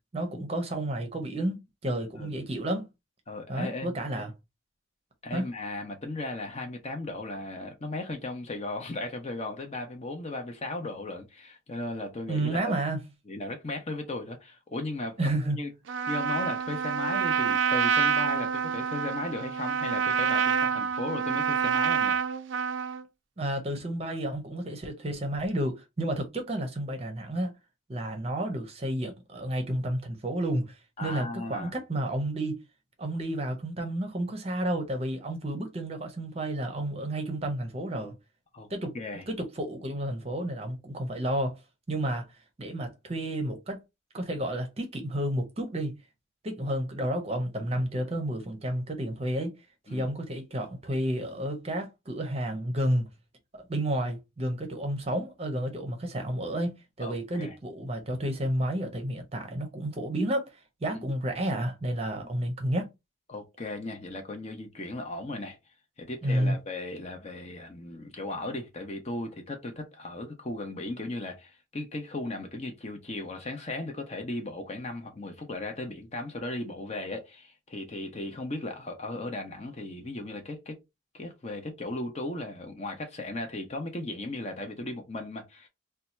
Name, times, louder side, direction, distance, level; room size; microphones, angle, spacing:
voice 1, 0.1-2.9 3.5-4.3 5.3-5.5 12.3-13.0 15.2-15.7 23.4-27.5 27.9-32.6 33.0-38.1 38.7-39.0 39.3-41.6 41.9-42.3 42.6-43.8 44.1-46.0 46.4-49.6 49.9-53.1 53.5-62.9 66.2-66.5, right 1 dB, 30° right, 0.7 m, -31 dB
voice 2, 3.3-4.3 5.2-12.8 13.3-15.7 16.1-22.2 31.0-31.7 38.5-38.7 38.9-39.2 42.0-42.2 49.9-50.1 57.0-57.6 60.9-61.1 62.2-62.3 63.3-65.6 66.0-80.8 81.1-85.7, left 2 dB, 35° left, 0.8 m, -36 dB
Trumpet, 15.9-23.0, right 7 dB, 65° right, 0.4 m, -27 dB
2.8 x 2.3 x 4.1 m
head